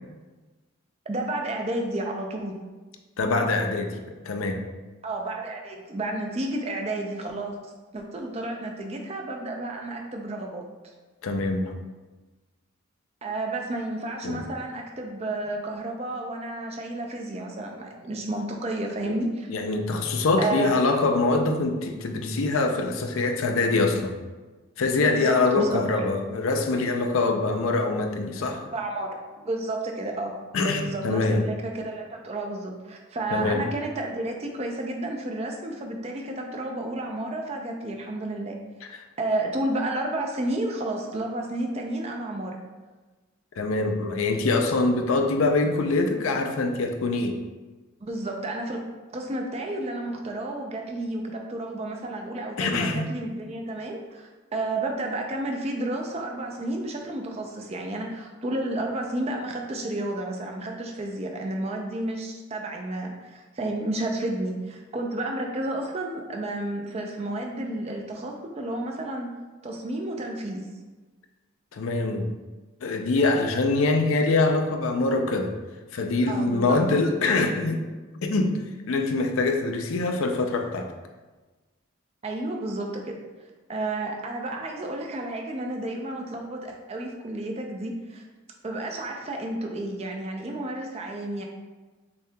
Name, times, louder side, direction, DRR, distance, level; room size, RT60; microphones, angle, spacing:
voice 1, 1.1-2.6 5.0-10.6 13.2-19.7 20.4-20.8 25.0-26.1 28.7-38.6 39.2-42.6 48.0-48.8 49.1-69.3 69.6-70.7 76.3-76.8 82.2-83.2 83.7-88.2 88.6-91.5, right 2 dB, 30° right, 2 dB, 0.4 m, -31 dB
voice 2, 3.2-4.6 11.2-11.7 14.2-14.4 19.0-19.1 19.5-24.2 24.8-28.6 30.5-31.5 33.3-33.6 43.6-47.4 52.6-53.1 71.7-72.3 72.8-75.5 75.9-77.8 78.2-78.6 78.9-80.9, left 3 dB, 70° left, 5 dB, 0.4 m, -24 dB
6.7 x 2.8 x 2.2 m, 1.2 s
head